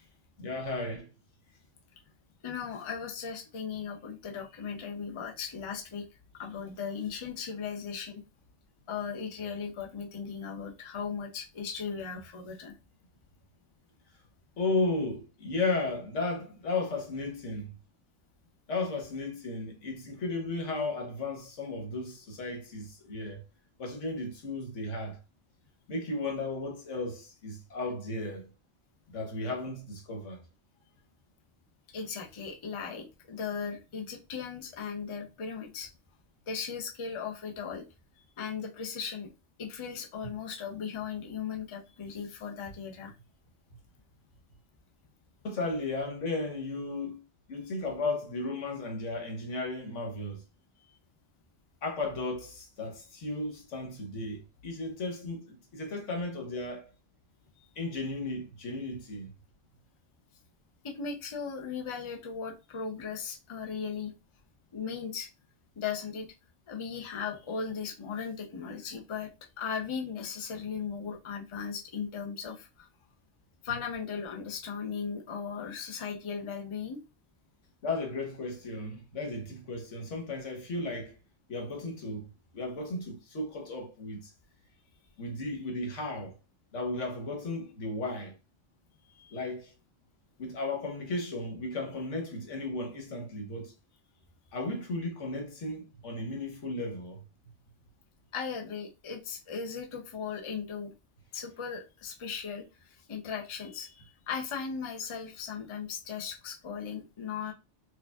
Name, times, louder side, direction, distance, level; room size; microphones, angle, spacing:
voice 1, 0.4-1.1 14.6-17.7 18.7-23.4 23.8-25.2 25.9-28.5 29.1-30.4 40.2-40.3 45.4-47.2 47.5-50.4 51.8-56.9 57.8-59.3 77.8-81.2 81.5-84.3 85.2-86.4 86.7-88.3 89.3-89.7 90.4-93.7 94.5-97.2, left 2 dB, 85° left, 1.4 m, -35 dB
voice 2, 2.4-6.0 6.3-8.2 8.9-12.7 31.9-35.9 36.5-37.9 38.4-39.3 39.6-43.1 60.8-64.1 64.7-65.3 65.8-66.3 66.7-69.3 69.6-72.9 73.6-77.0 89.2-89.4 98.3-100.9 101.3-107.5, left 6 dB, 35° left, 0.5 m, -37 dB
4.7 x 2.4 x 2.3 m
omnidirectional pair, 1.2 m